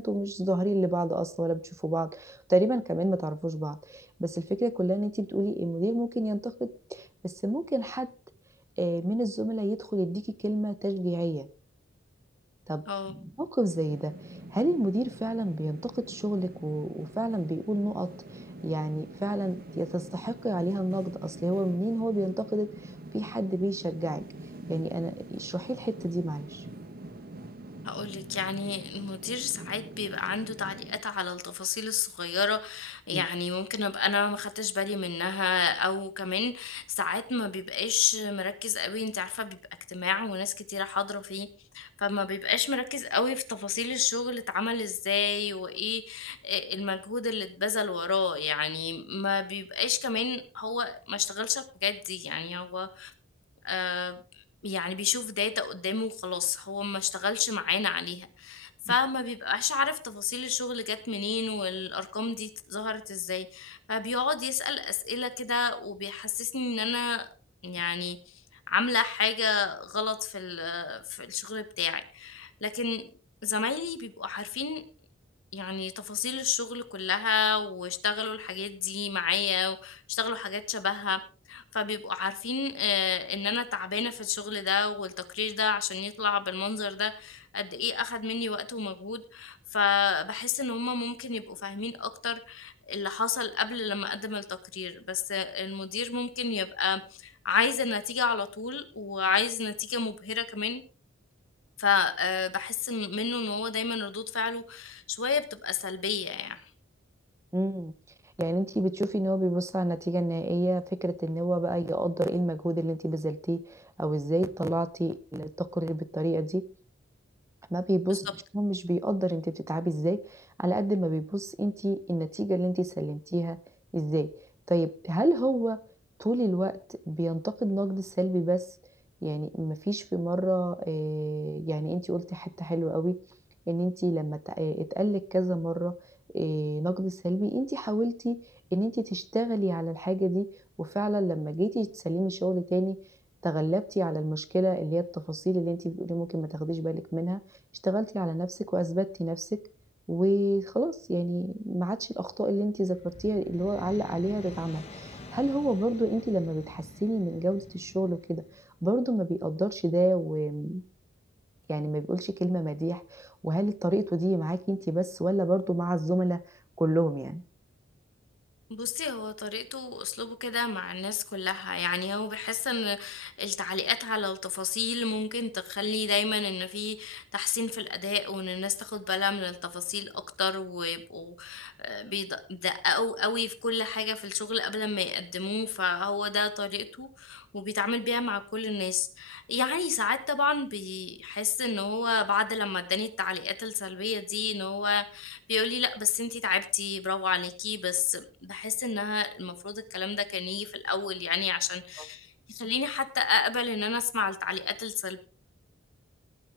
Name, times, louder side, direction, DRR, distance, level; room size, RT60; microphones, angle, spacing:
voice 1, 0.0-8.1 8.8-11.5 12.7-12.8 13.1-24.2 24.7-26.6 33.1-33.2 107.5-107.9 108.4-116.6 117.7-123.6 123.9-124.3 124.7-125.8 126.2-128.6 129.2-133.2 133.7-135.9 136.3-138.4 138.7-140.5 140.8-143.0 143.4-147.4 147.8-149.6 150.1-158.4 158.8-160.8 161.7-166.4 166.8-167.4, right 1 dB, 15° right, 14 dB, 0.8 m, -29 dB
sound 1, 13.7-31.0, right 1 dB, 50° right, 1.4 m, -45 dB
voice 2, 27.8-39.6 39.9-41.5 41.7-53.1 53.6-54.2 54.6-67.3 67.6-68.2 68.7-73.1 73.4-74.8 75.5-81.2 81.5-100.8 101.8-106.6 118.1-118.2 168.7-180.1 180.4-205.2, left 5 dB, 90° left, 11 dB, 1.5 m, -30 dB
sound 2, 152.6-158.7, left 2 dB, 35° left, 1.3 m, -46 dB
18.0 x 9.5 x 3.5 m, 0.35 s
head